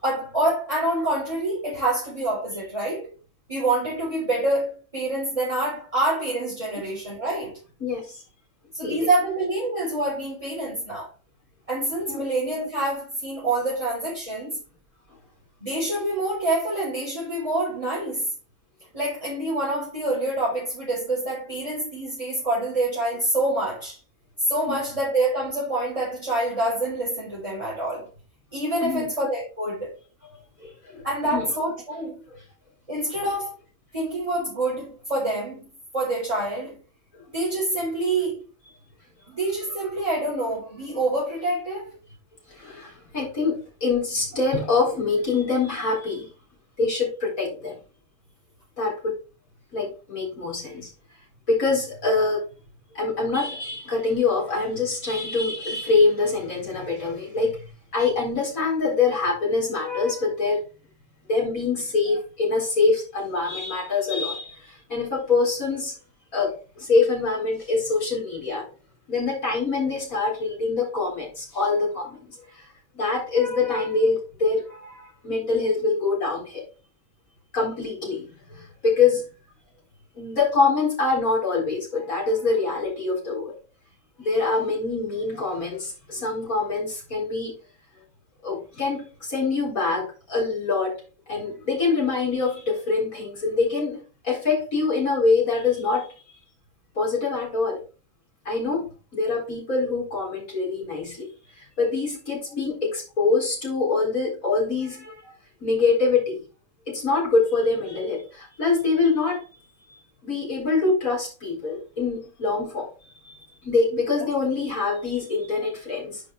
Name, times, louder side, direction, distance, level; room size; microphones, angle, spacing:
voice 1, 0.0-3.1 3.5-7.6 8.7-11.1 11.7-14.6 15.6-18.3 18.9-24.0 24.5-28.1 28.5-29.9 31.0-32.2 32.9-33.5 33.9-36.8 37.3-38.4 39.3-41.9, right 2 dB, 25° right, 4.0 m, -26 dB
voice 2, 7.8-8.2 8.8-9.1 12.1-12.2 24.7-24.8 28.8-29.1 30.6-31.0 31.3-31.5 32.3-32.4 33.1-33.3 42.5-46.3 46.8-47.8 48.8-49.1 49.7-50.9 51.5-52.4 52.9-60.6 61.3-65.9 66.3-68.6 69.1-72.2 72.5-72.6 72.9-76.6 77.5-79.2 80.2-83.5 84.2-87.6 88.4-91.0 91.3-96.2 96.9-97.8 98.4-105.2 105.6-106.4 106.9-109.4 110.2-112.9 113.2-113.4 113.6-116.2, left 4 dB, 85° left, 4.6 m, -24 dB
10.5 x 5.2 x 3.3 m
omnidirectional pair, 1.4 m